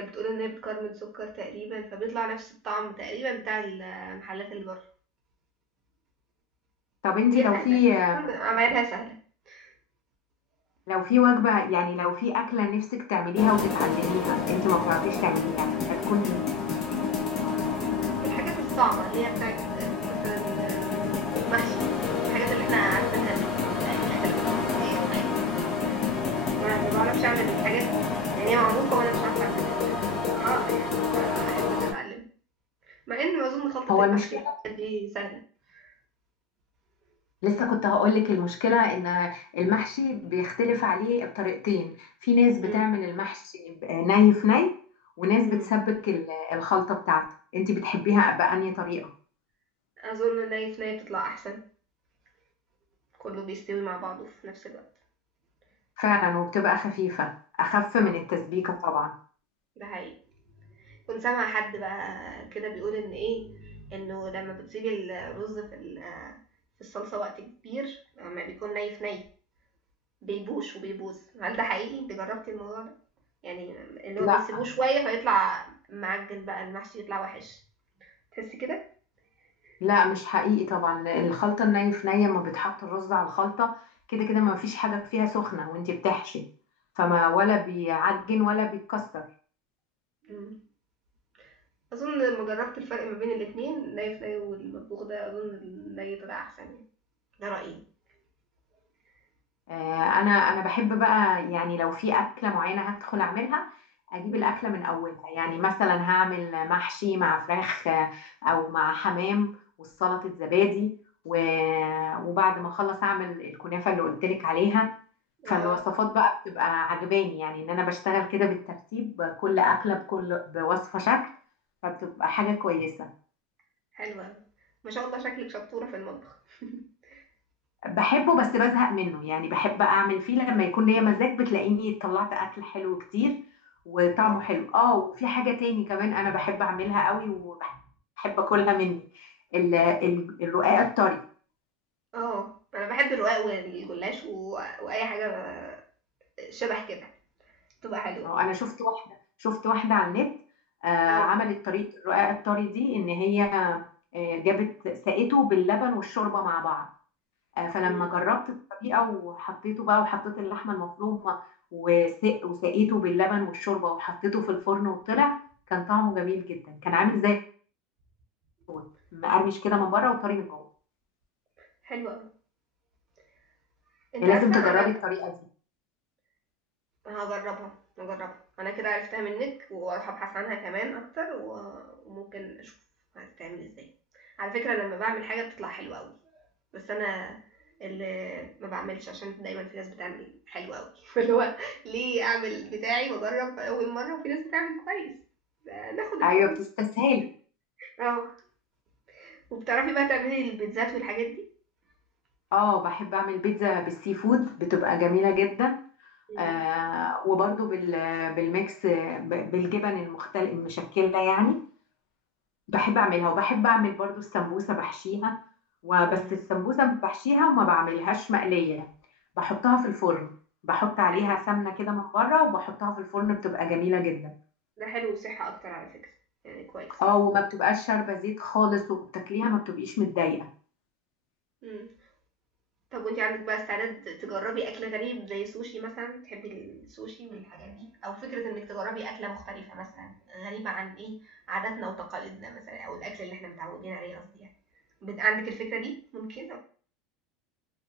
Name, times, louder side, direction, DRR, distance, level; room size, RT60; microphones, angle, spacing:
voice 1, 0.0-4.8 7.3-7.8 8.1-9.2 9.5-9.7 18.2-21.1 21.5-21.9 22.2-23.5 23.8-25.4 25.8-26.0 26.6-28.1 28.3-32.2 32.9-35.4 35.7-35.9 42.6-42.9 45.4-45.7 50.0-51.6 53.2-54.8 58.0-58.2 59.8-60.1 60.8-66.4 66.8-69.2 70.2-72.9 73.4-77.6 78.0-78.8 79.6-79.8 90.3-90.5 91.4-91.5 91.9-96.8 97.4-97.8 104.3-104.5 115.4-115.8 123.9-124.4 124.8-127.2 134.2-134.4 136.2-136.5 136.8-137.1 142.1-145.8 146.4-147.1 147.8-148.3 151.1-151.3 157.8-158.1 171.6-172.3 174.1-174.8 177.0-182.7 183.1-183.9 184.1-186.1 186.7-187.4 187.8-195.1 195.6-196.6 197.8-198.4 199.1-201.4 206.3-206.6 216.1-216.4 221.1-221.3 224.8-226.0 226.4-226.9 231.6-231.9 232.9-244.5 245.0-246.6, right 4 dB, 30° right, 2 dB, 0.8 m, -32 dB
voice 2, 7.0-8.3 10.9-16.4 33.9-34.5 37.4-41.9 42.2-44.7 45.2-47.2 47.5-49.1 56.0-57.3 57.6-59.1 74.2-74.6 79.8-83.7 84.1-86.4 87.0-89.2 99.7-103.6 104.1-109.5 109.8-110.9 111.2-114.9 115.5-121.3 121.8-123.1 127.8-133.4 133.9-137.7 138.2-139.3 139.5-141.2 148.2-148.9 149.4-150.3 150.8-153.8 154.1-156.8 157.6-161.3 161.7-165.3 165.7-167.4 168.7-168.8 169.1-170.6 174.2-175.3 196.2-196.5 196.8-197.2 202.5-205.8 206.4-211.6 212.7-215.3 215.8-218.9 219.4-220.3 220.6-224.3 227.0-229.0 229.3-230.5, left 7 dB, 80° left, 4 dB, 0.6 m, -25 dB
sound 1, 13.4-31.9, left 5 dB, 40° left, 0.5 m, -28 dB
2.7 x 2.0 x 2.9 m, 0.40 s
supercardioid pair, 150°, 0 cm